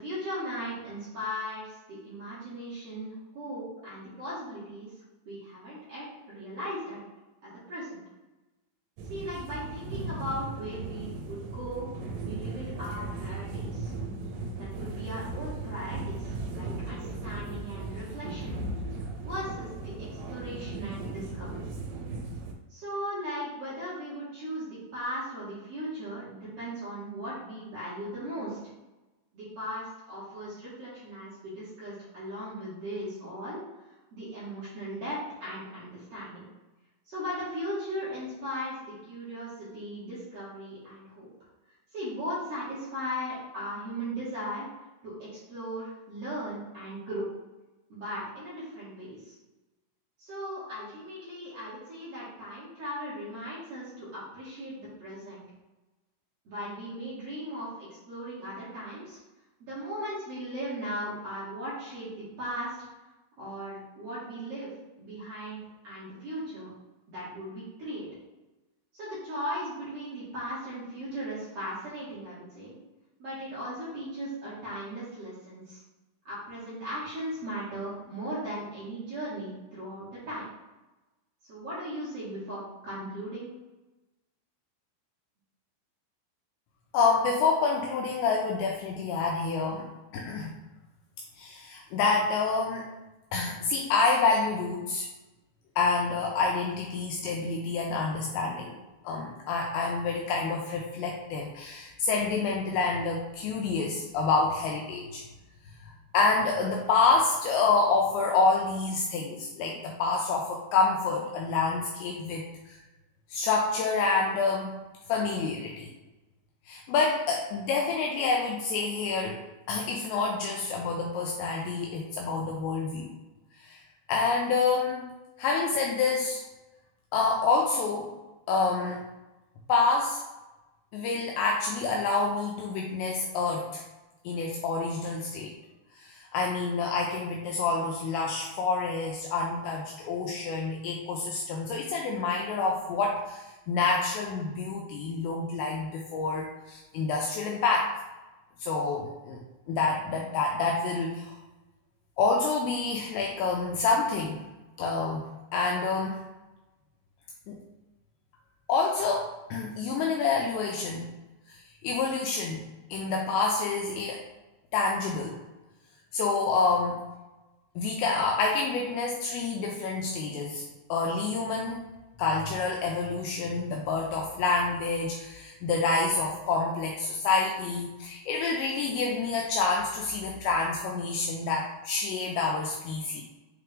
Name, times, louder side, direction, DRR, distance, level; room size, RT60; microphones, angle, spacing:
voice 1, 0.0-4.9 5.3-7.0 7.4-8.0 9.0-11.9 12.2-13.9 14.5-18.6 18.9-21.7 22.7-28.6 29.3-33.6 34.1-36.4 37.0-41.3 41.9-44.7 45.0-47.3 47.9-49.3 50.2-55.4 56.4-57.7 58.1-59.2 59.6-62.8 63.4-65.6 65.8-66.7 67.1-68.1 68.9-72.8 73.2-75.8 76.2-80.5 81.5-83.5, equal, 60° right, -10 dB, 1.6 m, -37 dB
sound 1, 9.0-22.5, right 3 dB, 90° right, 3.6 m, -37 dB
voice 2, 86.9-90.6 91.4-92.9 93.3-95.1 95.8-98.8 99.0-105.2 106.1-112.8 113.3-114.7 115.1-115.9 116.7-123.1 123.6-123.8 124.1-125.1 125.4-126.4 127.1-128.2 128.5-129.0 129.7-130.2 130.9-133.8 134.3-135.5 136.0-147.9 148.6-149.4 149.7-151.4 152.2-154.4 154.8-155.3 155.5-156.2 157.5-157.6 158.7-161.1 161.8-162.6 162.9-164.2 164.7-165.4 166.1-167.0 167.8-170.6 170.9-171.9 172.2-183.2, left 4 dB, 90° left, 0 dB, 2.5 m, -28 dB
8.1 x 3.3 x 3.6 m, 1.1 s
omnidirectional pair, 5.8 m